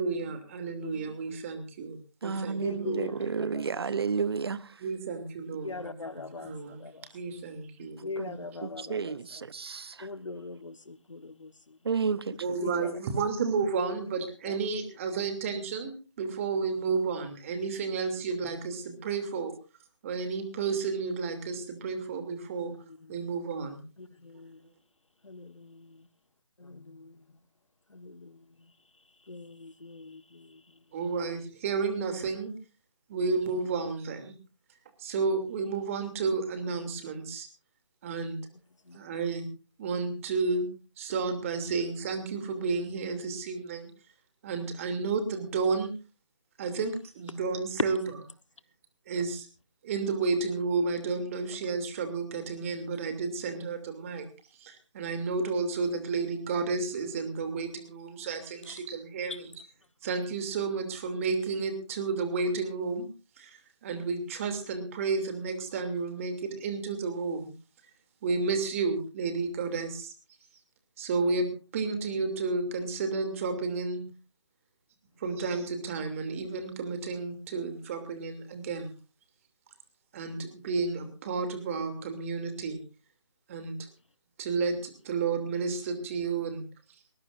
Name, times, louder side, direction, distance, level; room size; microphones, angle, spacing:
voice 1, 0.0-3.1 4.8-6.8 7.1-8.0 12.4-19.5 20.0-22.7 23.1-23.8 30.9-32.5 33.1-34.4 35.0-37.5 38.0-38.4 38.9-39.5 39.8-40.7 41.0-43.9 44.4-45.9 46.6-48.0 49.1-49.5 49.8-54.3 54.6-59.5 60.0-63.1 63.4-63.5 63.8-67.5 68.2-70.1 71.0-71.5 71.7-74.0 75.2-78.9 80.1-82.8 83.5-83.8 84.4-86.7, right 4 dB, 25° right, 2.9 m, -31 dB
voice 2, 0.8-1.4 2.6-3.8 5.6-7.1 7.8-9.2 10.0-11.8 12.6-13.0 14.4-14.6 22.6-23.2 24.0-24.7 25.2-26.1 26.6-27.2 27.9-28.7 29.2-30.6 38.9-39.0 58.6-58.8 59.3-59.4, left 3 dB, 80° left, 1.3 m, -42 dB
voice 3, 2.2-4.8 8.2-10.1 11.8-12.4, right 5 dB, 55° right, 1.0 m, -32 dB
20.0 x 18.0 x 2.6 m
figure-of-eight pair, 155°, 16 cm